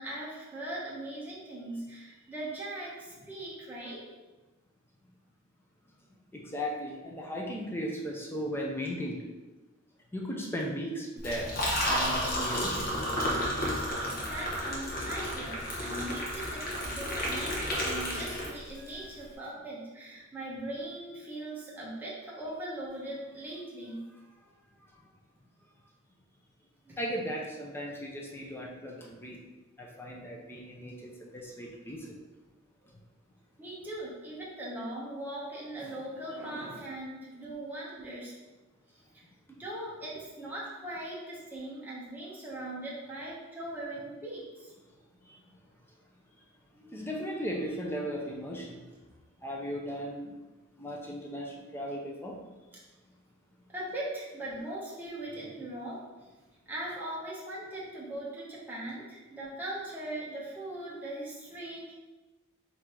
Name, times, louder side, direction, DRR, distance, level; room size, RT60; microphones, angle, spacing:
voice 1, 0.0-4.0 14.2-24.0 26.8-27.0 33.6-38.3 39.1-39.2 39.5-44.7 46.7-47.0 53.7-56.0 56.7-61.9, right 1 dB, 10° right, -6 dB, 1.0 m, -40 dB
voice 2, 6.3-9.2 10.1-11.5 11.8-12.9 18.8-19.3 27.0-29.4 29.8-32.2 45.2-45.4 46.9-48.8 49.4-50.4 50.8-52.4, equal, 10° left, -1 dB, 0.5 m, -37 dB
Liquid, 11.2-18.9, equal, 45° left, 1.0 m, -32 dB
3.8 x 2.8 x 4.5 m, 1.2 s
head